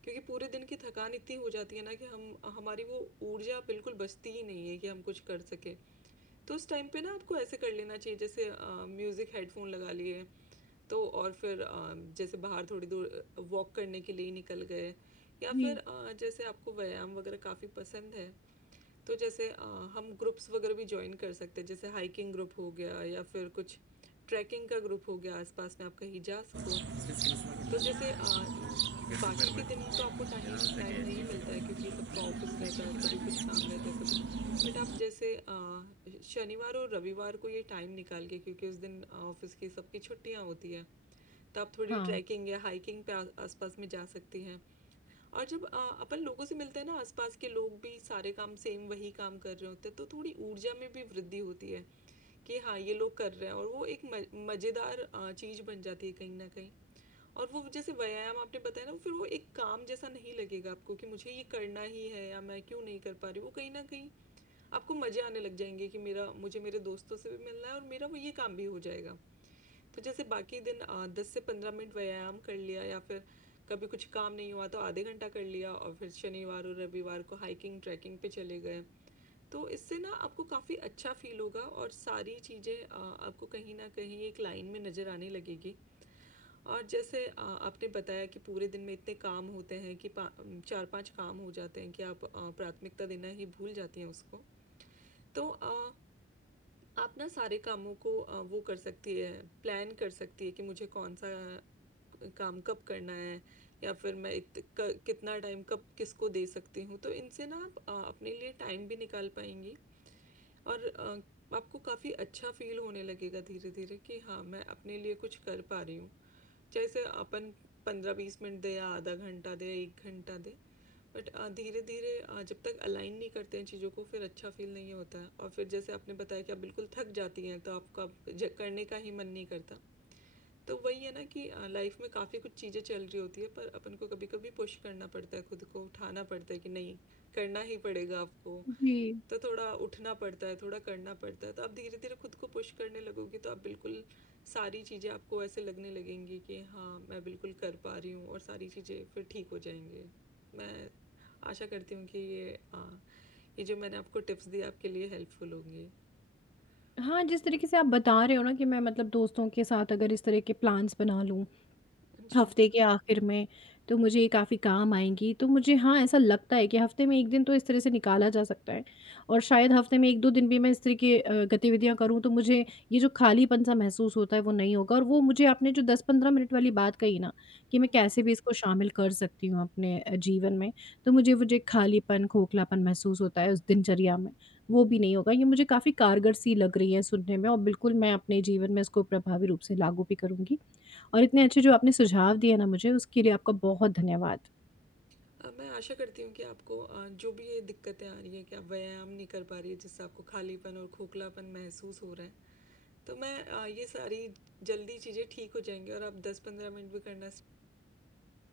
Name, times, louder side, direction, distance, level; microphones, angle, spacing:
voice 1, 0.0-5.8 6.5-10.3 10.9-18.4 18.7-18.8 19.1-23.8 24.3-26.8 27.7-40.9 41.2-44.6 45.1-56.7 57.1-64.1 64.7-69.2 69.5-78.9 79.5-85.8 86.1-94.4 94.9-96.0 97.0-101.6 102.2-109.8 110.1-111.2 111.5-117.6 117.9-120.6 120.9-129.8 130.2-137.0 137.3-138.9 139.3-150.1 150.5-150.9 151.2-155.9 162.1-162.6 177.8-178.2 195.4-202.4 202.7-202.8 203.1-207.4, right 2 dB, 50° right, 7.4 m, -41 dB
sound 1, 26.5-35.0, right 7 dB, 70° right, 0.6 m, -36 dB
voice 2, 138.8-139.2 157.0-161.5 162.3-163.5 163.9-177.3 177.7-184.3 184.7-190.6 190.9-194.4, left 2 dB, 30° left, 0.9 m, -26 dB
head